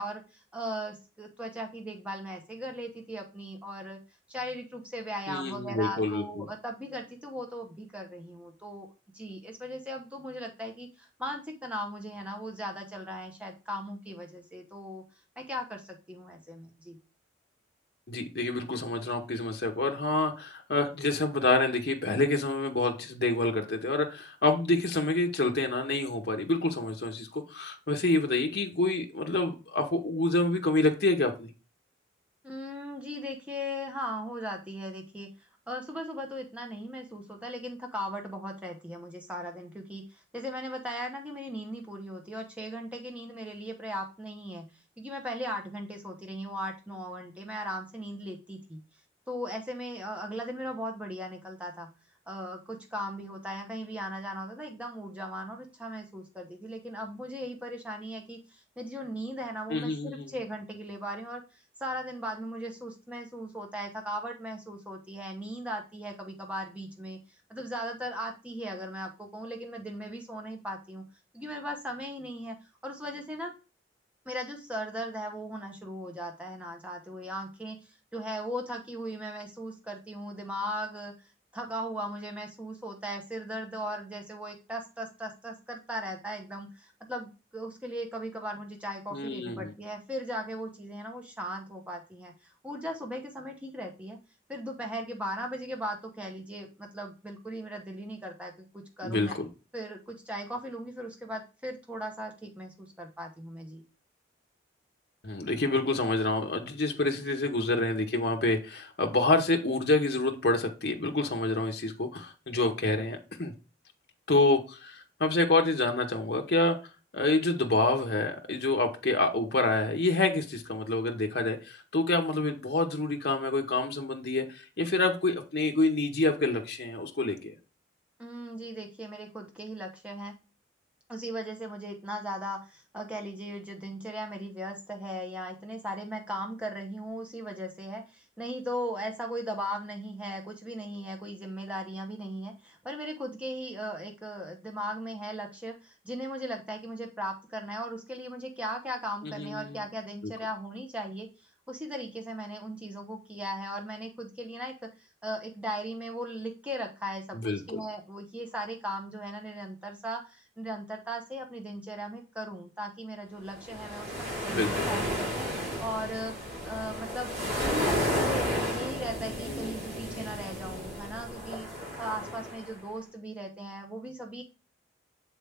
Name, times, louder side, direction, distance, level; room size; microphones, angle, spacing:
voice 1, 0.0-4.0 4.3-8.9 9.1-15.0 15.4-17.0 32.4-35.3 35.7-44.7 45.0-48.8 49.3-51.9 52.3-67.2 67.5-71.0 71.3-72.6 72.8-73.5 74.2-94.2 94.5-99.4 99.7-103.8 128.2-130.4 131.1-154.7 155.0-171.7 172.0-174.4, equal, 5° right, 1.0 m, -38 dB
voice 2, 5.3-6.5 18.1-31.5 59.7-60.3 89.1-89.7 99.0-99.4 105.2-113.5 114.3-116.8 117.1-127.5 149.2-149.8 157.3-157.8 164.5-164.9 169.5-169.7, left 2 dB, 55° left, 0.8 m, -27 dB
sound 1, 163.6-172.8, equal, 55° right, 4.0 m, -33 dB
6.5 x 4.3 x 3.4 m
head